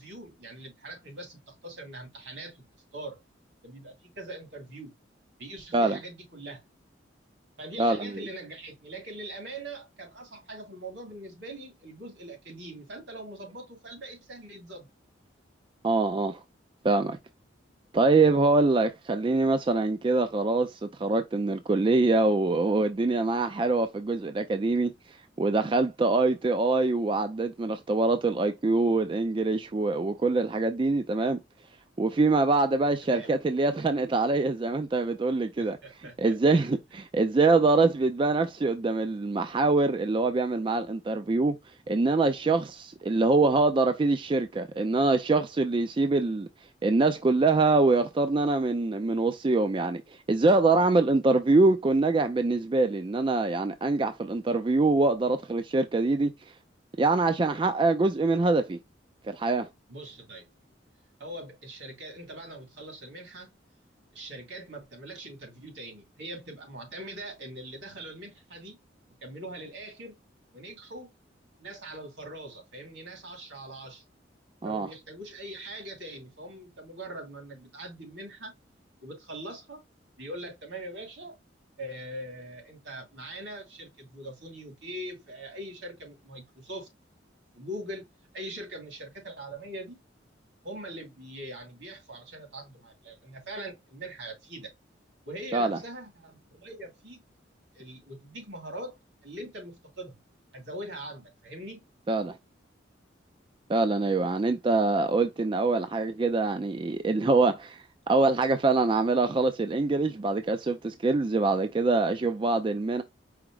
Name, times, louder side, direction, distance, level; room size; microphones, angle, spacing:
voice 1, 0.0-2.6 2.9-3.2 3.6-4.9 5.4-6.6 7.6-14.9 33.0-33.3 35.6-36.4 59.9-60.5 61.2-63.5 64.1-68.8 69.2-70.1 70.5-71.1 71.6-74.0 74.6-78.5 79.0-79.8 80.2-81.4 81.8-86.9 87.5-88.1 88.3-90.0 90.6-94.7 95.3-97.2 97.7-99.0 99.2-100.1 100.5-101.8, right 1 dB, 70° right, 2.3 m, -42 dB
voice 2, 7.8-8.2 15.8-16.4 16.8-17.2 17.9-31.4 32.0-41.6 41.9-46.5 46.8-56.3 57.0-58.8 59.3-59.7 74.6-74.9 95.5-95.8 102.1-102.4 103.7-113.0, right 3 dB, 25° right, 0.3 m, -24 dB
4.9 x 2.1 x 4.6 m
head